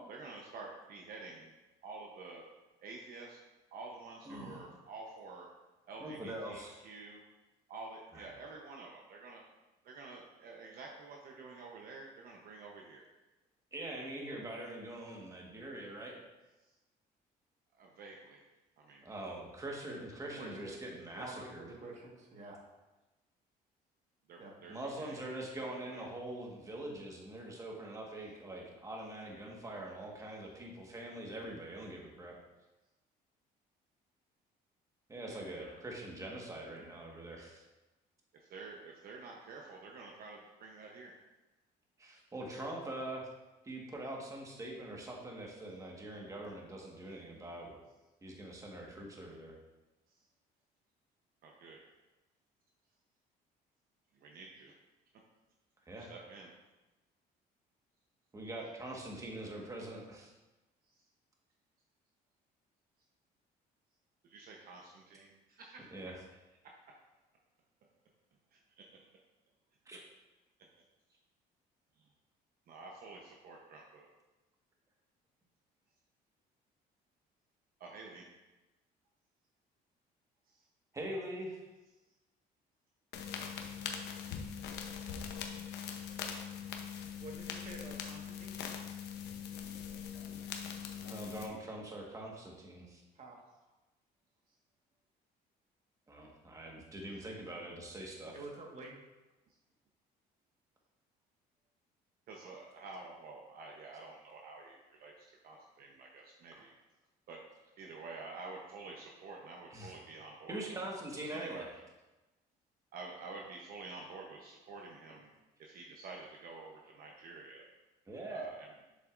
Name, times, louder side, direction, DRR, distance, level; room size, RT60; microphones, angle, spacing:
voice 1, 0.1-1.5 1.8-2.5 2.8-3.4 3.7-5.5 5.9-7.2 7.7-9.4 9.8-13.0 17.7-18.4 18.8-19.1 24.3-26.0 35.3-35.8 36.5-36.6 38.3-41.1 51.4-51.8 54.1-54.7 55.9-56.5 64.2-66.2 66.6-66.8 68.5-69.1 72.0-72.1 72.7-74.1 77.8-78.3 80.5-80.6 102.3-106.7 107.3-107.4 107.8-110.6 111.3-111.6 112.9-115.3 115.6-117.6 118.3-118.7, right 3 dB, 60° right, 0 dB, 0.9 m, -49 dB
voice 2, 4.2-4.7 6.0-6.7 8.1-8.4 13.7-16.2 19.0-21.7 24.7-32.4 35.1-37.6 42.0-43.3 43.6-47.8 48.2-49.5 55.8-56.1 58.3-60.3 65.9-66.2 69.8-70.0 80.9-81.7 91.0-93.0 96.1-98.4 106.6-106.7 109.7-109.9 110.5-111.7 118.1-118.5, right 1 dB, 20° right, -1 dB, 1.5 m, -43 dB
voice 3, 20.3-20.8 21.2-22.6 24.4-24.5 87.2-88.6 93.1-93.7 98.3-98.9, right 2 dB, 45° right, 0 dB, 1.6 m, -49 dB
sound 1, 83.1-91.5, left 7 dB, 80° left, 0.9 m, -42 dB
7.6 x 6.8 x 2.6 m, 1.1 s
cardioid pair, 110°, 17 cm